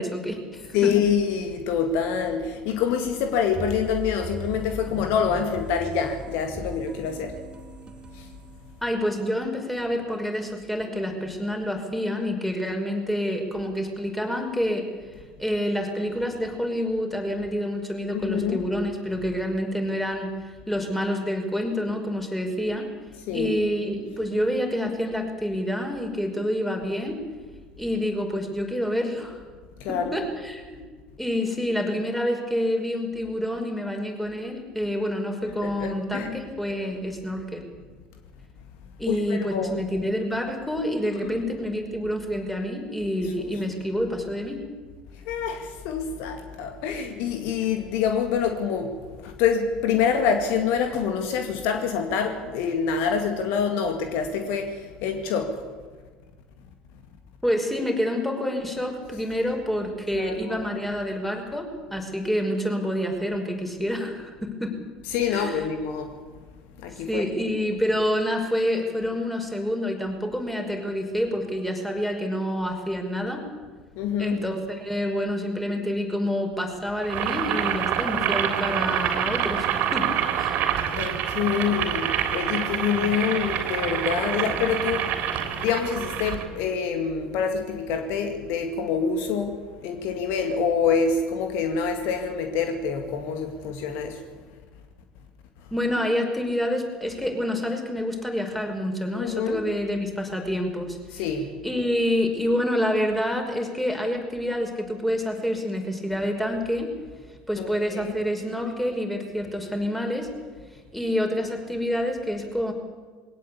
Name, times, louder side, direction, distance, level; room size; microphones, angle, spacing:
voice 1, 0.0-0.9 8.8-14.9 15.4-20.3 20.7-22.9 23.3-27.2 27.8-29.4 29.9-30.8 31.2-37.7 39.0-44.6 57.4-64.8 65.3-65.7 67.1-73.4 74.2-80.1 80.4-80.7 95.7-101.0 101.6-106.9 107.5-110.3 110.9-112.7, equal, 5° left, 5.4 m, -27 dB
voice 2, 0.7-7.4 8.1-8.3 18.1-18.6 23.3-23.6 29.8-30.3 35.6-36.4 39.1-39.7 41.2-41.4 43.2-43.3 45.3-55.6 60.1-60.6 65.1-66.1 66.8-67.3 74.0-74.3 81.0-85.1 85.5-94.2 99.2-99.7 101.1-101.5 107.5-108.1, left 6 dB, 60° left, 2.1 m, -26 dB
sound 1, 3.5-9.2, equal, 25° right, 2.4 m, -39 dB
Boiling, 77.0-86.4, right 9 dB, 50° right, 3.6 m, -27 dB
22.0 x 18.0 x 8.6 m
figure-of-eight pair, 65°, 4 cm